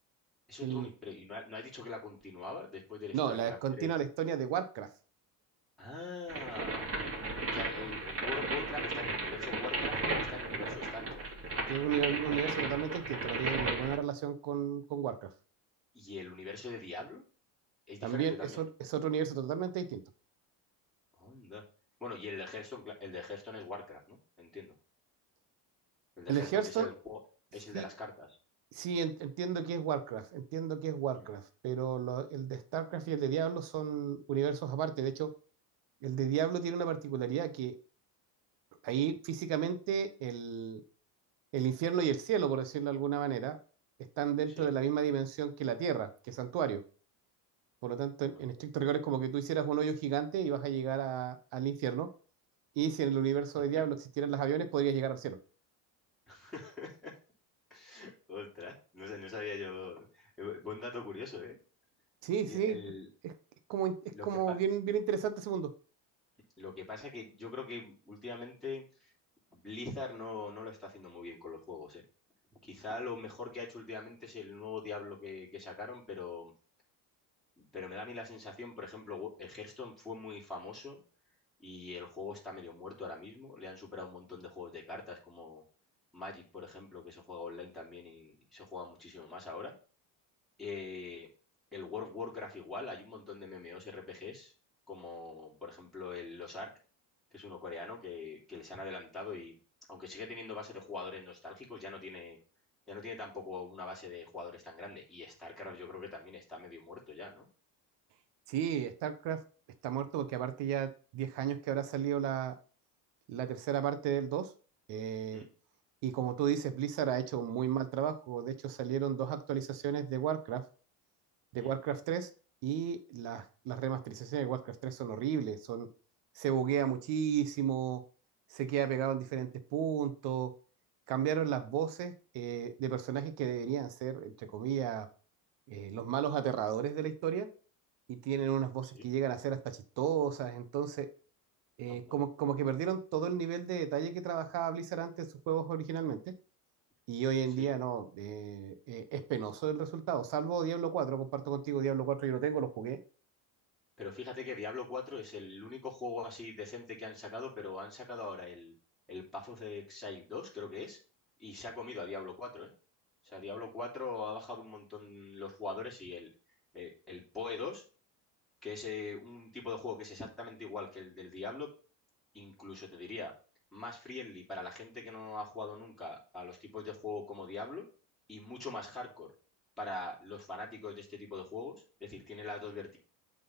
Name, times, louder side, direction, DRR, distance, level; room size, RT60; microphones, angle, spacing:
voice 1, 0.5-3.9 5.8-6.9 7.5-11.2 15.9-17.2 17.9-18.6 21.2-21.6 22.0-24.7 26.2-27.2 27.5-28.3 31.1-31.3 44.5-44.7 48.3-48.5 56.3-57.1 57.7-61.5 62.5-63.1 64.1-64.5 66.6-69.1 69.5-72.0 72.6-76.5 77.6-81.0 81.6-85.6 86.1-89.7 90.6-91.3 91.7-94.5 94.9-96.7 97.3-99.6 99.9-102.4 102.9-107.5 115.3-115.5 121.6-121.7 138.8-139.0 141.8-142.1 147.6-147.7 154.0-158.7 159.1-161.0 161.4-162.7 163.2-166.3 166.7-167.8 168.6-171.7 172.3-173.3 173.7-177.8 178.3-179.3 179.8-183.0, left 4 dB, ahead, -6 dB, 3.0 m, -43 dB
voice 2, 3.1-4.9 11.7-15.3 18.0-20.0 26.3-26.9 27.7-27.9 28.7-35.3 36.0-37.8 38.8-40.8 41.5-43.6 44.2-46.8 47.8-52.1 52.8-55.4 62.2-62.8 63.2-63.3 63.7-65.7 108.5-109.4 109.8-112.6 113.3-114.5 114.9-115.4 116.0-120.6 121.5-122.3 122.6-125.9 126.4-128.0 128.5-130.5 131.1-135.1 135.7-137.5 138.1-141.1 141.8-146.2 147.1-153.0, right 9 dB, 65° right, 10 dB, 1.0 m, -33 dB
sound 1, 6.3-14.0, right 2 dB, 30° right, 2.6 m, -35 dB
7.6 x 3.8 x 5.6 m, 0.38 s
cardioid pair, 115°, 44 cm